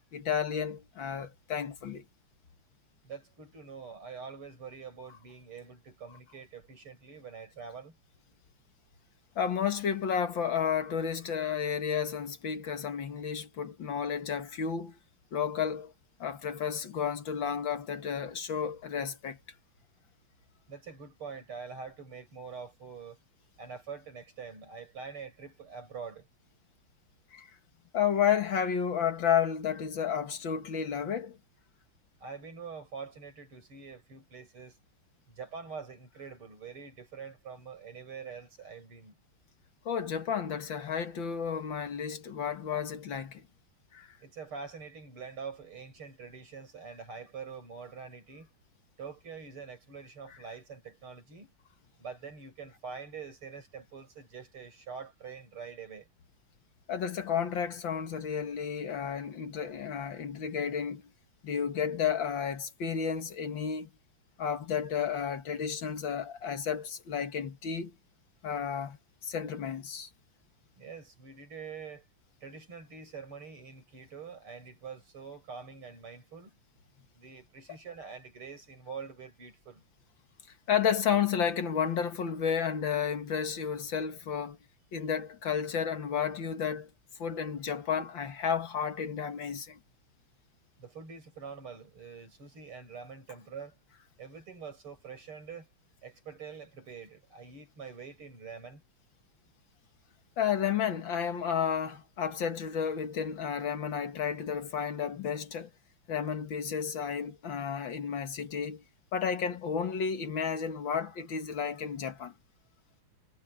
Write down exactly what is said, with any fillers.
Italian, uh, thankfully. That's good to know. I always worry about being able to communicate efficiently when I travel. Uh, most people have uh, tourist uh, areas and speak uh, some English, put knowledge a few local uh, prefers goes to long of that uh, show respect. That's a good point. I'll have to make more of uh, an effort next time. I plan a trip abroad. Uh, where have you uh, traveled that is uh, absolutely love it? I've been uh, fortunate to see a few places. Japan was incredible, very different from uh, anywhere else I've been. Oh, Japan, that's a high to my list. What was it like? It's a fascinating blend of ancient traditions and hyper modernity. Tokyo is an exploration of lights and technology, but then you can find uh, serene temples just a short train ride away. Uh, that's a contract sounds really uh, intri- uh, intriguing. Do you get the uh, experience any of that uh, uh, traditional uh, accepts like in tea uh, sentiments? Yes, we did a traditional tea ceremony in Kyoto, and it was so calming and mindful. The precision and grace involved were beautiful. Uh, that sounds like a wonderful way and uh, impress yourself uh, in that culture and what you that food in Japan. I have heard it amazing. The food is phenomenal. Uh, sushi and ramen tempura. Everything was so fresh and expertly prepared. I eat my weight in ramen. Uh, ramen, I am uh, obsessed with uh, within uh, ramen. I try to the find the best ramen pieces I am uh, in my city, but I can only imagine what it is like in Japan.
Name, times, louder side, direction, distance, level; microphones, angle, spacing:
voice 1, 0.1-2.0 9.4-15.0 15.3-15.9 16.2-19.4 27.3-27.5 27.9-31.4 39.9-43.4 43.9-44.1 56.9-61.0 61.4-63.9 64.4-67.9 68.4-69.0 69.2-70.1 80.7-84.6 84.9-86.9 87.2-89.8 100.4-105.7 106.1-108.8 109.1-112.3, left 7 dB, 60° left, 2.3 m, -32 dB
voice 2, 3.0-7.9 20.7-23.2 23.6-26.3 32.2-34.8 35.3-39.2 44.2-48.5 49.0-51.5 52.0-56.1 70.8-72.1 72.4-76.6 77.2-79.8 90.8-93.8 94.2-95.7 96.0-98.8, right 5 dB, 80° right, 7.2 m, -45 dB
omnidirectional pair, 2.4 m